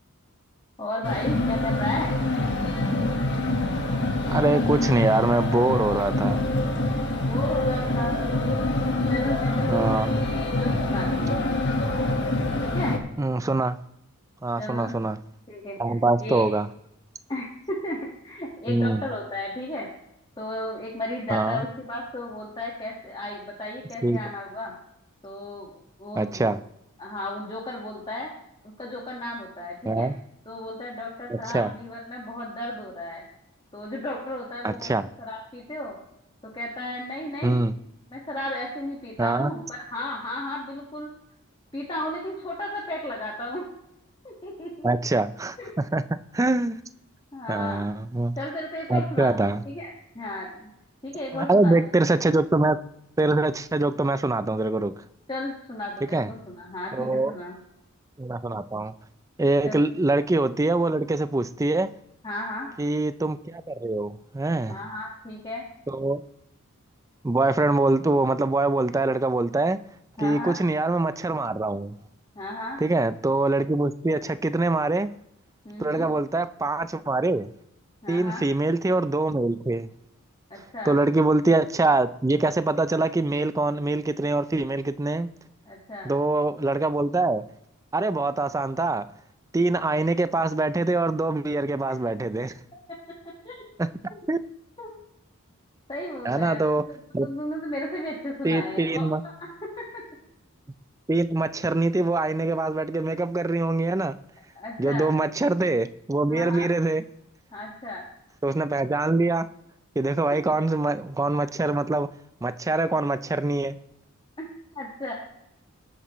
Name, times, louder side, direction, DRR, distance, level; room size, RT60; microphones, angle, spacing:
voice 1, 0.8-2.1 7.2-8.2 9.1-11.5 12.6-13.0 14.6-14.9 15.5-16.5 17.3-19.9 20.4-24.7 25.2-26.6 27.0-28.3 28.6-30.1 30.4-33.2 33.7-36.0 36.4-37.7 38.1-41.1 41.7-43.7 44.2-44.9 45.6-45.7 47.3-47.9 48.4-50.7 51.0-51.8 55.3-57.5 59.6-59.8 62.2-62.7 64.7-65.6 70.2-70.6 72.3-72.8 75.6-76.1 78.0-78.5 80.5-80.9 85.6-86.1 93.4-93.6 94.1-94.2 94.8-94.9 95.9-96.6 96.9-99.3 99.6-100.0 104.5-105.1 106.3-106.7 107.5-108.0 110.1-110.2 114.4-114.5 114.7-115.1, left 1 dB, 20° left, -3 dB, 1.7 m, -34 dB
sound 1, 1.0-13.0, left 2 dB, 55° left, 1.5 m, -25 dB
voice 2, 4.3-6.5 9.7-10.2 13.2-13.8 14.4-15.2 15.8-16.7 18.7-19.0 21.3-21.7 24.0-24.2 26.2-26.6 29.9-30.1 31.3-31.7 34.6-35.1 37.4-37.7 39.2-39.5 44.8-46.0 46.3-46.8 47.5-48.4 48.9-49.6 51.3-52.8 53.2-54.9 56.1-56.3 56.9-57.3 58.2-58.9 59.4-61.9 62.8-64.8 65.9-66.2 67.2-69.8 70.2-71.9 72.8-75.1 75.8-77.5 78.1-79.9 80.9-85.3 86.1-87.4 87.9-89.0 89.5-92.5 93.8-93.9 94.3-94.4 96.2-96.8 97.1-97.3 98.4-99.2 101.1-104.2 104.8-107.0 108.4-109.5 110.0-112.1 112.4-113.8, right 2 dB, 15° right, 12 dB, 0.4 m, -24 dB
19.5 x 8.3 x 3.1 m, 0.83 s
head